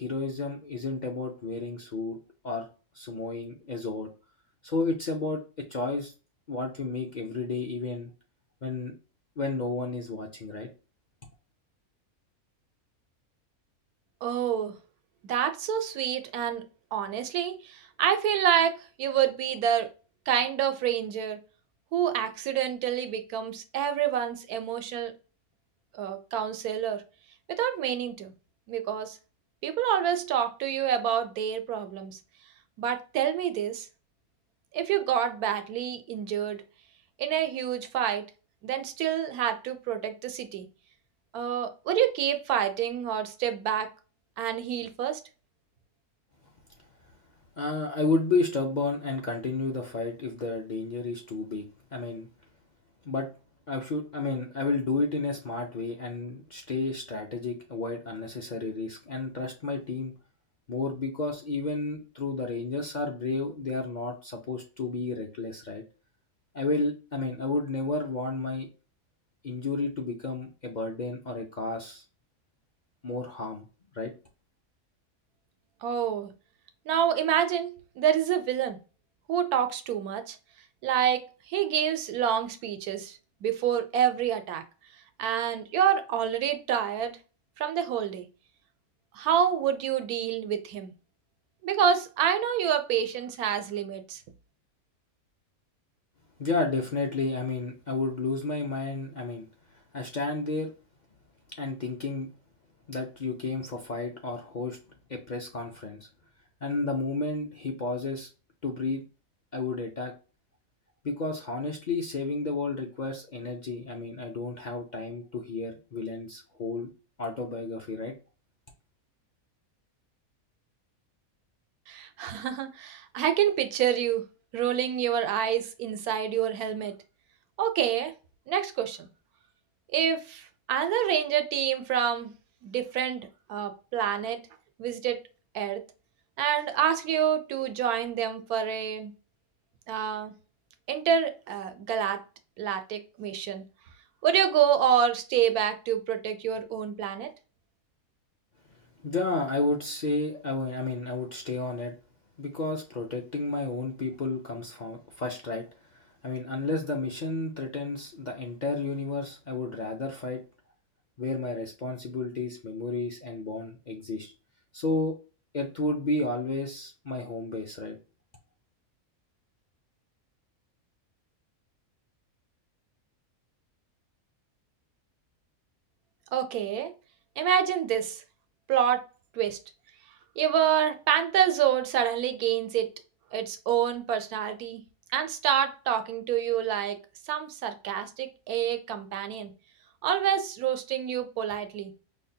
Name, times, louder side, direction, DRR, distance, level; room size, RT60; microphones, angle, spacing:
voice 1, 0.0-2.2 2.4-2.7 2.9-4.1 4.6-6.1 6.5-8.1 8.6-8.9 9.4-10.7 47.6-51.6 51.9-52.3 53.0-53.3 53.7-60.1 60.7-65.8 66.5-68.7 69.4-72.0 73.0-73.6 73.9-74.1 96.4-99.5 99.9-100.7 101.6-102.3 102.9-104.8 105.1-106.1 106.6-108.3 108.6-109.0 109.5-110.1 111.0-116.9 117.2-118.1 149.0-152.0 152.4-155.6 155.9-160.4 161.2-164.3 164.7-165.1 165.5-168.0, left 3 dB, 55° left, 1 dB, 0.5 m, -31 dB
voice 2, 14.2-14.8 15.2-16.6 16.9-19.9 20.3-21.4 21.9-25.1 25.9-27.0 27.5-28.3 28.7-29.2 29.6-32.2 32.8-33.9 34.7-36.6 37.2-38.2 38.6-40.7 41.3-43.9 44.4-45.2 75.8-76.3 76.9-78.8 79.3-80.4 80.8-84.6 85.2-87.2 87.6-88.3 89.1-90.9 91.6-94.2 121.9-124.2 124.5-126.9 127.6-128.1 128.5-129.1 129.9-132.3 132.6-134.4 134.8-135.2 135.5-135.8 136.4-139.1 139.9-140.3 140.9-142.2 142.6-143.6 144.2-147.3 176.3-176.9 177.4-178.2 178.7-179.0 179.3-179.6 180.4-182.9 183.3-184.8 185.1-187.0 187.3-189.5 190.0-191.9, right 9 dB, 90° right, 8 dB, 1.1 m, -27 dB
5.2 x 2.1 x 2.7 m, 0.33 s
omnidirectional pair, 1.5 m